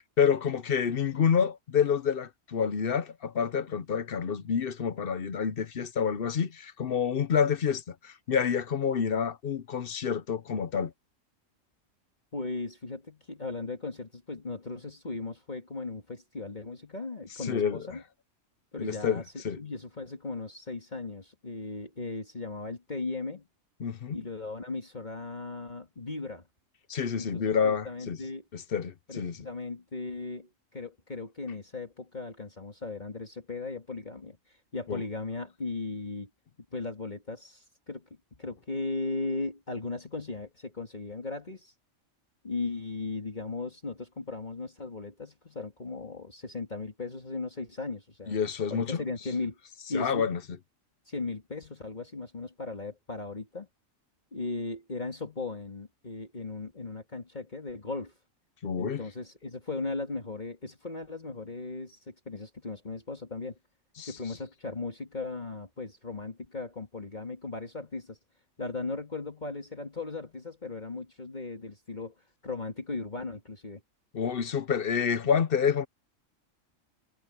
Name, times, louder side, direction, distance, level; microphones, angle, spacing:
voice 1, 0.2-10.9 17.4-17.8 18.8-19.6 23.8-24.2 26.9-28.2 28.5-29.4 34.9-35.0 48.3-49.0 49.9-50.4 58.6-59.0 64.0-64.1 74.1-75.9, left 7 dB, 50° left, 0.9 m, -28 dB
voice 2, 12.3-18.0 18.7-19.2 19.6-23.5 24.1-26.5 27.2-28.4 29.1-34.4 34.7-36.3 36.7-41.7 42.4-48.4 48.7-49.6 49.9-50.3 51.1-53.7 54.3-58.1 58.8-63.6 64.1-68.2 68.6-72.1 72.4-73.8, left 3 dB, 35° left, 2.2 m, -37 dB
omnidirectional pair, 1.4 m